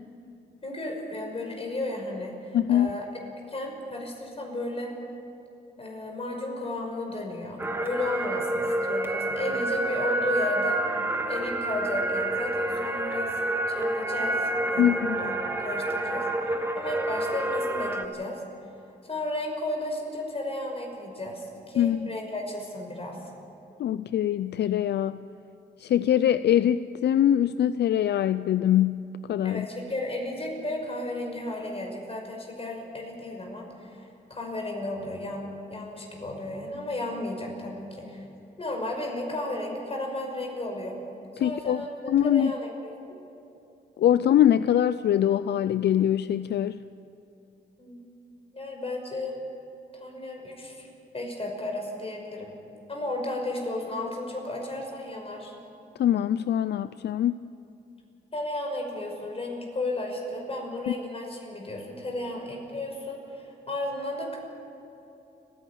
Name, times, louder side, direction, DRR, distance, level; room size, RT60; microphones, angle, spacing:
voice 1, 0.6-3.0 3.5-4.9 5.8-10.8 11.3-13.4 13.7-15.3 15.6-18.4 19.0-23.3 29.4-38.2 38.6-41.0 41.3-43.2 47.8-48.0 48.5-49.4 49.9-50.9 51.1-52.5 52.9-55.5 58.3-64.4, left 1 dB, 35° left, 1 dB, 5.9 m, -34 dB
voice 2, 2.5-2.9 14.8-15.3 21.8-22.1 23.8-25.2 25.8-29.7 41.4-41.8 42.1-42.5 44.0-46.8 56.0-57.4, left 10 dB, 70° left, 14 dB, 0.4 m, -23 dB
sound 1, 7.6-18.1, right 2 dB, 10° right, 1.5 m, -28 dB
30.0 x 11.0 x 8.4 m, 2.8 s
cardioid pair, 90°, 18 cm